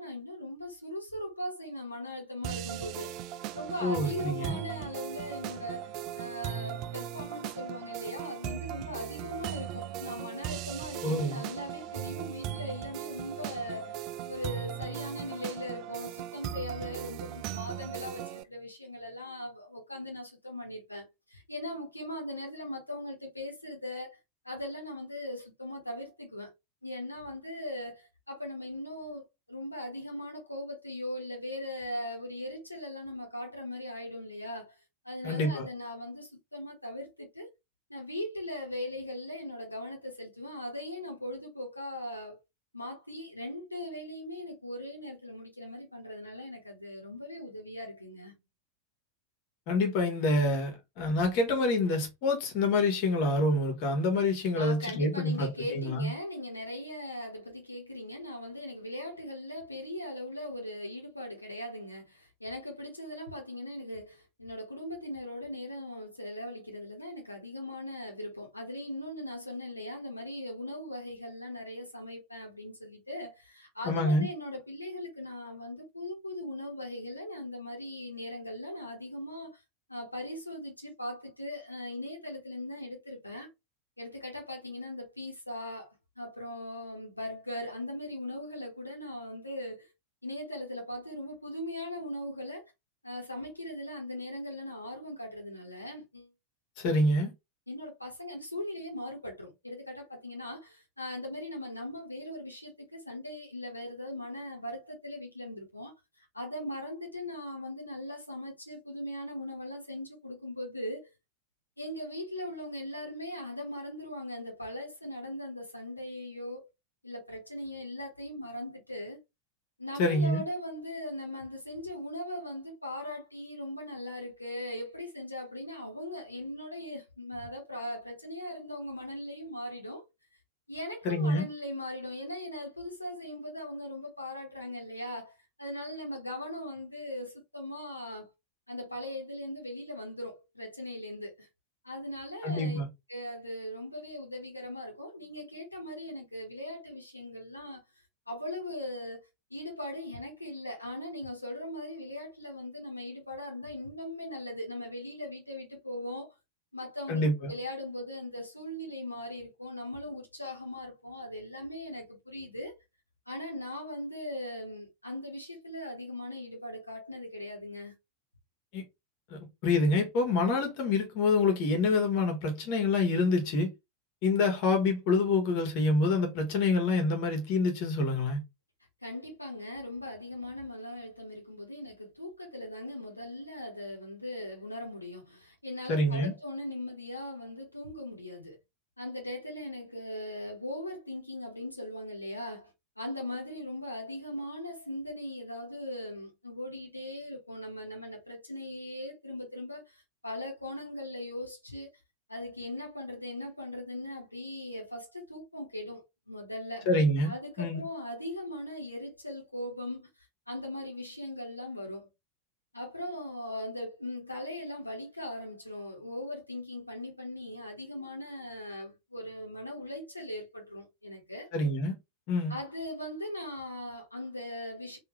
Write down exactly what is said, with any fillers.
நான் இன்னும் ரொம்ப சுறுசுறுப்பா செய்வேன். மன அழுத்தமா இருக்கும்போது. ரொம்ப ஓ! சரிங்க. அதிகமான அளவுல என்னோட அ பெர்ஃபார்மன்ஸ் சொல்லுவாங்க இல்லையா? அது வந்து ரொம்ப அதிகமா இருக்கும். நான் மன அழுத்தமா ஓ! இருக்கிறது நல்லாவே தெரியும். வீட்ல எல்லாமே ரொம்ப ஒரு சரியான நிலையில இருக்கும். சுத்தம் செய்யாத ரொம்ப மாதங்களா வச்சிருக்கிற விஷயங்கள் எல்லாம் உட்காந்து நான் சுத்தம் பண்ணியிருப்பேன். ஏன்னா, முக்கியமா அந்த நேரத்துல மத்தவங்கள்ட்ட பேசுறது, அதெல்லாம் நான் வந்து சுத்தமா தவிர்த்துக்குவேன். ஏன்னா வந்து, அப்ப நம்ம இன்னும் ரொம்ப அதிகமான கோவத்தையோ, இல்ல வேற ஒரு எரிச்சல் எல்லாம் நம்ம காட்டுற மாரி ஆயிடும் இல்லையா? அதனால கண்டிப்பா. அத நான் வந்து சுத்தமா தவிர்த்துட்டு, நான் வீட்டுல வேலைகள்ல என்னோட கவனத்த செலுத்துவேன். அதையே நான் பொழுதுபோக்கா மாத்தி ரெண்டு வேலையுமே எனக்கு ஒரே நேரத்துல முடிக்கிற மாரி பண்றதுனால, எனக்கு அது ரொம்பவே உதவியா இருக்குங்க. கண்டிப்பா இந்த அ நான் கேட்ட மாரி இந்த ஸ்போர்ட்ஸ் இந்த மாரி விஷயங்கள்ல ஆர்வம் இருக்கா? அந்த மாரி விஷயங்கள் ஆ ஏதாச்சும் ட்ரை கண்டிப்பா பண்ணி நீங்க பார்த்துருக்கீங்களா? கேட்டீங்க. நீங்க நெறைய அத பத்தி கேட்கிறீங்க. நான் வந்து எனக்கு விளையாட்டுகள்ல பெரிய அளவுல ஒரு ஈடுபாடு கிடையாதுங்க. எனக்கு பிடிச்சதெல்லாம் பார்த்தீங்கன்னா, எனக்கு என்னோட குடும்பத்தினரோட நேரம் செலவழிக்கிறதுல தான் எனக்கு அதிகமான விருப்பம். அதுலயும் இன்னொன்னு நான் சொன்னேன் இல்லையா? அந்த மாரி உணவு வகைகள்லாம் நெறைய சமைப்பேன் அப்படின்னு சொல்லிட்டு. அது ஆமாங்க. வந்து என்னோட பிள்ளைகளுக்கு நான் வந்து புது புது உணவு வகைகள நான் அந்த மாரி நேரங்கள்ல நான் அதிகமா அ பரிசோதிச்சு பார்த்துட்டு, அ இணையதளத்துலருந்து தான் எடுத்திருப்பேன். எடுத்துக்காட்டா பார்த்தீங்கன்னா, இந்த பீஸா, அப்புறம் பர்கர் அந்த மாரி உணவுகள கூட நான் வந்து இணையதளத்தில பார்த்து ரொம்ப புதுமையான உணவுகள அ சமைக்கிறதுல அந்த நேரங்கள்ல நான் ஆர்வம் காட்டுறதுனால, சரிங்க. என்னோட பசங்க அந்த சூழ்நிலையே மாறுபட்டுரும். எடுத்துக்காட்டா பார்த்தீங்கன்னா, அ அந்த மாரி நம்ம நம்ம வேற ஒரு விஷயத்துக்கு சண்டே இல்ல வேற ஏதாவது மன வருத்தத்தில வீட்ல இருந்திருப்போம். அத மறந்துட்டு நான் வந்து நல்லா சமைச்சு புதுமையான உணவெல்லாம் செஞ்சு குடுக்கும்போது, எங்க வீட்ல உள்ளவங்க எல்லாருமே அத மறந்துருவாங்க. அந்த பழசு நடந்த அந்த சண்டையையோ, இல்ல பிரச்சனையோ எல்லாத்தையும் மறந்துட்டு, சரிங்க. நம்மளோட வந்து நம்ம அந்த செஞ்ச உணவ வந்து பாராட்டி, "ரொம்ப நல்லா இருக்கு. எப்படி செஞ்ச?" அப்படின்னு அவங்க என்னோட எ ம அதாவது பிர பிரச்சனையா இருந்தவங்க மனநிலையும் மாறிடும். எனக்கும் சரிங்க. மனநிலை மாறிடும். ஏன்னா, என்ன புதுசா செய்யும்போது அவங்க ரொம்ப பாராட்டுறாங்க இல்லையா? அதனால நம்ம கவனம் வந்து சுத்தமா அந்த பழைய இதுலேருந்து வெளியில வந்துரும், பிரச்சனையிலேருந்து. அதனால கண்டிப்பா. எனக்கு அது ரொம்பவே உதவிகரமா இருக்கும். நீங்க கேட்ட மாரி எனக்கு விளையாட்டு விஷயங்கள்லாம் அவ்வளவு ஈடுபாடு எனக்கு இல்ல. ஆனா நீங்க சொல்ற மாரி விளையாட்டுல வந்து நம்ம ஈடுபாடா இருந்தா இன்னுமே நல்லது. நம்ம வெளியில வீட்ட விட்டு போவோம். மத்தவங்களோட கண்டிப்பா. விளையாடும்போது அந்த சூழ்நிலை மாறி இருக்கும். நம்மளும் உற்சாகமா இருப்போம். அது எல்லாமே எனக்கு புரியுது. ஆனா நான் வந்து ம், அந்த விஷயத்துல அதிகமான ஈடுபாடு காட்டுனது கிடையாதுங்க. இ அ புரியுதுங்க. இப்போ மன அழுத்தம் இருக்கும்போது உங்களுக்கு என்ன விதமான பிரச்சனைகள்லாம் இருந்துச்சு? இந்த ஹாபி பொழுதுபோக்குகள் செய்யும்போது அந்த பிரச்சனைகள்லாம் எந்த மாரி தீர்ந்துச்சுன்னு சொல்லுங்களேன்? கண்டிப்பாங்க. ரொம்ப அதிகமான மன அழுத்தம் இருக்கும்போது, எனக்கு தூக்கத்தில தாங்க முதல்ல அத வந்து உணர முடியும். என்னால சரிங்க. படுத்தோனே நிம்மதியா வந்து தூங்க முடியாது. அந்த டயத்துல எனக்கு ஓவர் திங்கிங் அப்படின்னு சொல்லுவாங்க இல்லையா? அந்த மாதிரி ரொம்ப அதிகமான சிந்தனை ஏதாவது ம், ஓடிக்கிட்டே இருக்கும். நம்ம நம்ம அந்த பிரச்சனையையே திரும்ப திரும்ப பல கோணங்கள்ல யோசிச்சு, அதுக்கு என்ன பண்றது? என்ன பண்றதுன்னு அப்படியே ஃபர்ஸ்ட்டு தூக்கம் கெடும் முதல்ல. சரிங்க. ம். அதுக்கப்புறம் அதிகமான எரிச்சல், கோபம் அந்த மாரி விஷயங்கள்லாம் வரும். அப்புறம் அந்த ம் தலையெல்லாம் வலிக்க ஆரம்பிச்சுரும். ஓவர் திங்கிங் பண்ணி, பண்ணி அதிகமான ஒரு மன உளைச்சல் ஏற்பட்டுரும் எனக்கு. சரிங்க. ம். அது வந்து நான் அந்த விஷயம்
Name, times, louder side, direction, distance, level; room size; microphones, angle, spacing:
voice 1, 0.0-3.1 3.5-14.0 14.2-24.2 24.4-26.5 26.8-29.2 29.5-34.8 35.0-37.5 37.9-42.4 42.7-48.4 54.5-79.6 79.9-83.5 84.0-89.9 90.2-92.6 93.0-96.3 97.7-111.1 111.8-116.7 117.0-119.2 119.8-130.0 130.7-138.3 138.7-141.5 141.8-142.8 143.1-147.8 148.3-156.3 156.7-157.2 157.5-162.8 163.3-167.9 179.0-188.6 189.0-192.7 193.0-201.9 202.3-206.9 207.2-210.1 210.5-212.1 212.7-221.5 222.5-225.0, left 1 dB, 85° left, 1.1 m, -39 dB
sound 1, 2.4-18.4, right 12 dB, 40° right, 0.3 m, -38 dB
voice 2, 3.8-4.6 11.0-11.4 35.2-35.7 49.7-56.1 73.8-74.3 96.8-97.3 120.0-120.4 131.0-131.5 142.4-142.9 157.1-157.5 168.7-168.8 169.3-173.7 174.2-178.4 185.9-186.3 206.9-207.3 207.6-207.8 221.5-222.0 222.3-222.5, left 2 dB, 45° left, 1.3 m, -27 dB
3.5 x 2.6 x 3.2 m
figure-of-eight pair, 90°, 0 cm